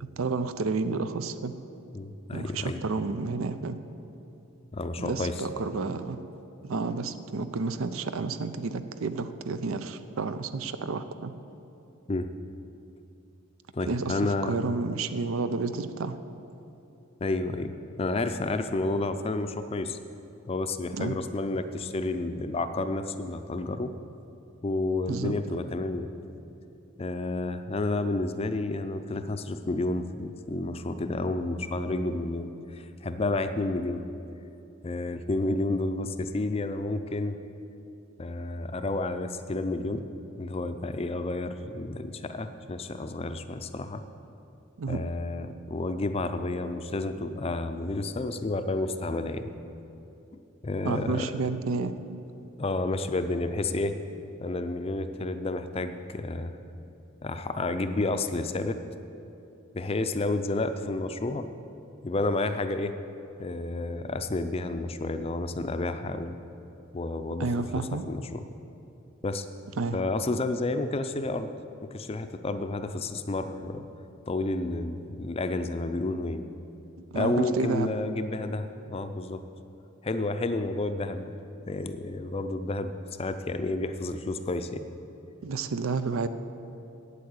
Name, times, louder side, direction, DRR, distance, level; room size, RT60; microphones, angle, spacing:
voice 1, 0.0-1.5 2.3-3.8 5.0-6.2 6.6-11.3 13.9-16.2 20.9-21.2 25.1-25.6 44.8-45.0 50.8-51.9 67.4-68.0 69.8-70.0 77.1-77.9 85.4-86.3, right 4 dB, 80° right, 11 dB, 0.6 m, -30 dB
voice 2, 1.9-2.8 4.7-5.4 12.1-12.3 13.7-14.6 17.2-20.0 20.5-23.9 24.6-26.1 27.0-34.0 34.8-37.4 38.2-40.1 40.4-44.0 44.9-49.5 50.3-51.3 52.6-54.0 54.4-56.5 57.2-58.8 59.7-61.5 62.0-63.0 63.4-66.3 66.9-67.5 67.7-68.4 69.2-69.5 69.9-71.5 71.9-73.8 74.3-76.4 77.1-79.4 80.0-81.3 81.7-84.9, left 2 dB, 30° left, 9 dB, 0.4 m, -30 dB
8.6 x 8.4 x 8.0 m, 2.9 s
head